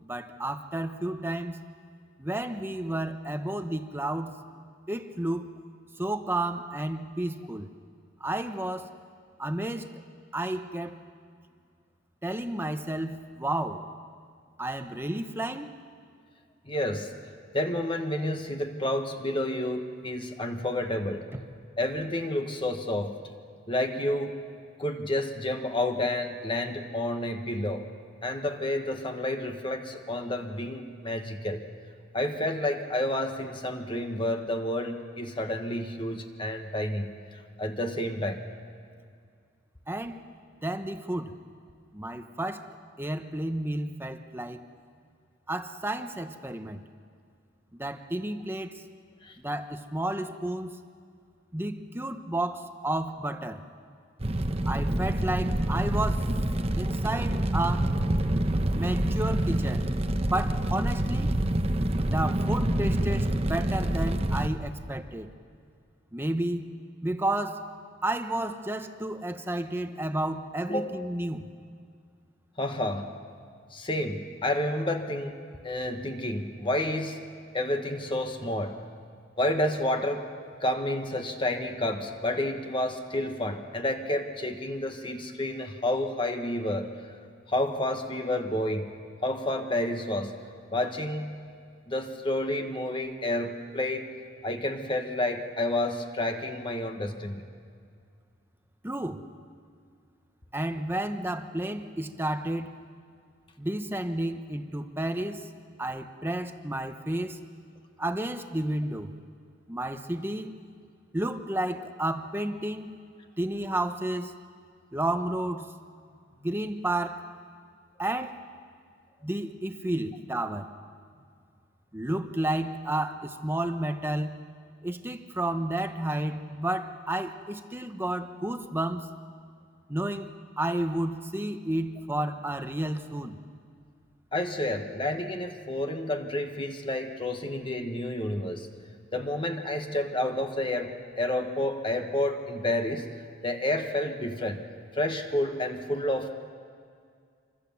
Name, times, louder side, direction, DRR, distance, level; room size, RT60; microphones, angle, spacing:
voice 1, 0.0-1.6 2.2-4.4 4.9-5.5 6.0-7.7 8.2-8.9 9.4-9.9 10.3-11.0 12.2-13.8 14.6-15.7 39.9-40.3 40.6-41.3 41.9-42.7 43.0-44.6 45.5-46.9 47.7-48.8 49.4-50.7 51.5-53.6 54.6-56.3 56.8-57.9 58.7-59.9 60.2-61.3 62.0-65.3 66.1-66.7 67.0-67.6 68.0-71.5 98.8-99.2 100.5-102.7 103.6-105.5 105.8-107.4 108.0-109.1 109.7-110.6 111.1-113.0 113.4-114.4 114.9-115.7 116.4-117.3 118.0-118.4 119.2-120.7 121.9-124.4 124.8-129.1 129.9-130.3 130.6-133.4, right 1 dB, 10° right, 8 dB, 1.1 m, -31 dB
voice 2, 16.7-17.1 17.5-21.3 21.8-23.2 23.7-24.4 24.8-27.9 28.2-31.6 32.1-38.4 49.2-49.3 70.7-70.9 72.6-73.2 73.7-75.4 75.6-77.2 77.5-78.8 79.4-80.3 80.6-86.9 87.5-90.4 90.7-91.4 91.9-94.1 94.4-97.5 134.3-138.7 139.1-143.1 143.4-144.6 144.9-146.3, left 1 dB, 25° left, 5 dB, 1.4 m, -30 dB
Fire, 54.2-64.5, right 1 dB, 35° right, 1.0 m, -27 dB
26.5 x 24.5 x 7.1 m, 2.2 s
head